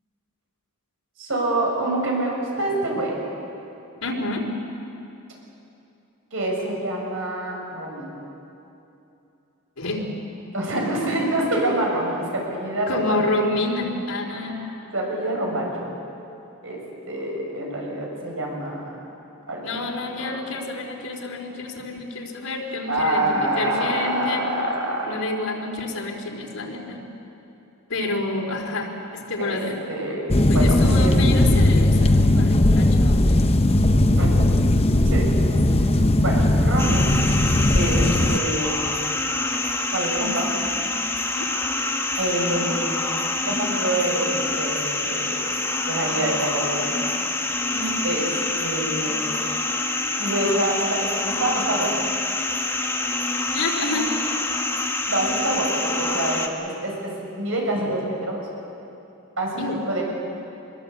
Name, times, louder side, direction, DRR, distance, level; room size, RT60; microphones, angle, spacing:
voice 1, 1.2-3.2 6.3-8.1 10.5-13.1 14.3-15.9 16.6-16.8 17.1-18.8 19.5-19.6 22.9-25.1 29.4-29.6 29.9-30.2 30.5-31.1 34.1-34.3 35.1-35.3 36.2-37.1 37.7-38.0 38.3-39.0 39.9-40.5 42.2-43.2 43.5-45.5 45.9-47.1 48.0-48.2 48.6-49.2 50.2-51.9 55.1-58.4 59.4-60.0, right 1 dB, 65° right, -1 dB, 7.0 m, -26 dB
voice 2, 4.0-4.4 9.8-10.1 12.9-14.6 19.6-24.5 25.0-27.0 27.9-29.8 30.5-33.4 41.3-41.5 47.7-48.0 53.5-54.1 59.6-59.8, left 2 dB, 90° left, -1 dB, 4.2 m, -28 dB
sound 1, 30.3-38.4, left 1 dB, 30° left, 0.9 m, -18 dB
sound 2, 36.8-56.5, left 2 dB, 10° left, 1.4 m, -26 dB
25.5 x 21.5 x 8.4 m, 2.8 s
head